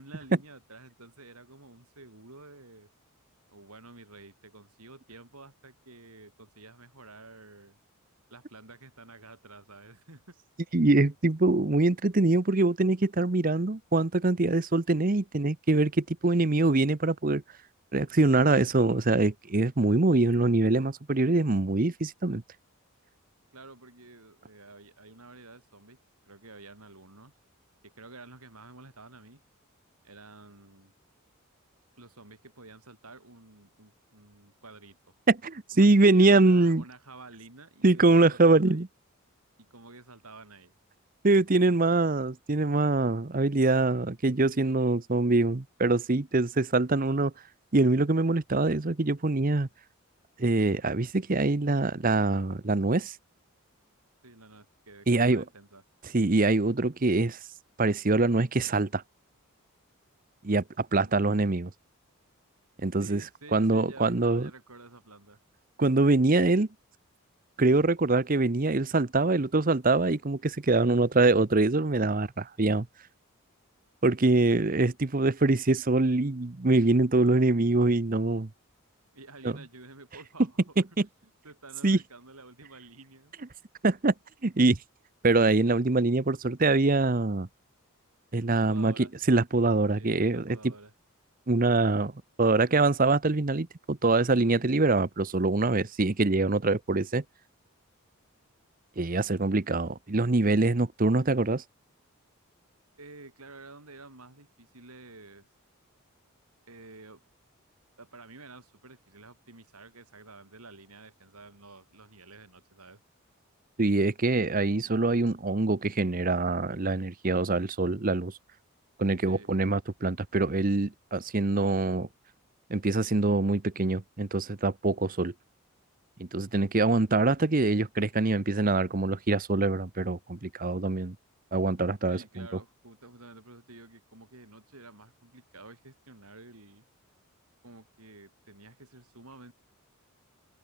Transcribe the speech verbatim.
la línea atrás, entonces era como un seguro de, o bueno, mi rey, te consigo tiempo hasta que consigas mejorar las plantas que están acá atrás, ¿sabes? Y es tipo muy entretenido porque vos tenés que estar mirando cuánta cantidad de sol tenés y tenés que ver qué tipo de enemigo viene para poder reaccionar a eso. O sea, es, es muy movido en los niveles más superiores y es muy difícil también. Claro, porque eh, hay, hay una variedad de zombies, creo que habían algunos, que creo que eran los que más me molestaban a mí, eran los zombies que podían saltar un, un, un cuadrito. Como Sí, si tuvieran una, venían una jabalina sí, y, con una jabalina. y como que saltaban ahí. Sí, tienen más, tienen más habilidad que yo siendo zombie, weón. Pero sí, te, se saltan uno. Y a mí lo que me molestaba de eso es que yo ponía, eh, ah, ¿viste que hay la, la, la nuez? Sí, la no, que Y cambia la hay, defensa. sí, y hay otro que es parecido a la nuez que salta y ap- aplasta a los enemigos. Sí, Entonces, sí, sí, cuando, ya recuerdo, ya cuando, recuerdo esa planta. cuando venía él, creo recordar que venía, él saltaba, el otro saltaba y como que se quedaban uno atrás de otro. Y eso me daba rabia. Porque es tipo desperdicié sol y me vienen todos los enemigos y no, Y alguien no. ayúdeme, por favor. Se están Sí. acercando a la última línea. Y, pero ahí en la última línea, por suerte, había en la Podadoras. máquina, sí, las podadoras, Sí, que es, las es tipo podadoras. una podadora que avanzaba hasta el final y tipo toda esa línea te liberaba, pero solo una vez. Si es que llegan otra vez por ese, eh, iba a ser complicado. Y los niveles nocturnos, ¿te acordás? Eh, claro, era donde eran más difíciles. eh, op- para mí me eran súper difíciles optimizar que exactamente la línea de defensa en los, los niveles de noche, ¿sabes? Y es que ahí solo hay un hongo que genera la energía, o sea, el sol, la luz, con el que vos Sí, pones más tus plantas, pero él haciendo, empieza siendo muy pequeño, entonces da poco sol. Entonces tenés que aguantar hasta que ellos crezcan y empiecen a dar como los girasoles, ¿verdad? Pero complicado también aguantar hasta ese sí, punto. claro, justo- justamente por eso te digo que como que de noche era más complicado de gestionar el, como que tenías que ser sumamente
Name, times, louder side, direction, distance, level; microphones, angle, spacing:
voice 1, 0.0-2.9 3.5-7.8 8.3-10.2 23.5-26.0 26.3-27.3 27.8-29.4 30.0-30.9 32.0-35.0 35.7-38.9 39.6-40.7 54.2-55.8 61.0-61.2 63.0-65.4 79.1-80.5 81.4-83.4 88.5-89.1 89.8-90.9 103.0-105.5 106.7-107.2 108.0-113.0 119.3-119.5 132.1-136.8 137.6-139.5, right 3 dB, 90° right, 6.7 m, -50 dB
voice 2, 10.7-17.4 17.9-22.4 35.3-36.8 37.8-38.9 41.2-47.3 47.7-49.7 50.4-53.2 55.1-55.4 56.1-57.4 57.8-59.0 60.4-61.7 62.8-63.2 63.5-64.5 65.8-66.7 67.6-72.9 74.0-78.5 79.4-79.6 81.0-81.1 81.8-82.0 83.8-84.1 84.4-84.8 85.2-87.5 88.3-88.9 89.3-90.6 91.5-92.1 92.4-97.2 99.0-101.6 113.8-118.3 119.0-122.1 122.7-125.3 126.2-131.2 131.5-132.5, right 2 dB, 40° right, 0.8 m, -24 dB
head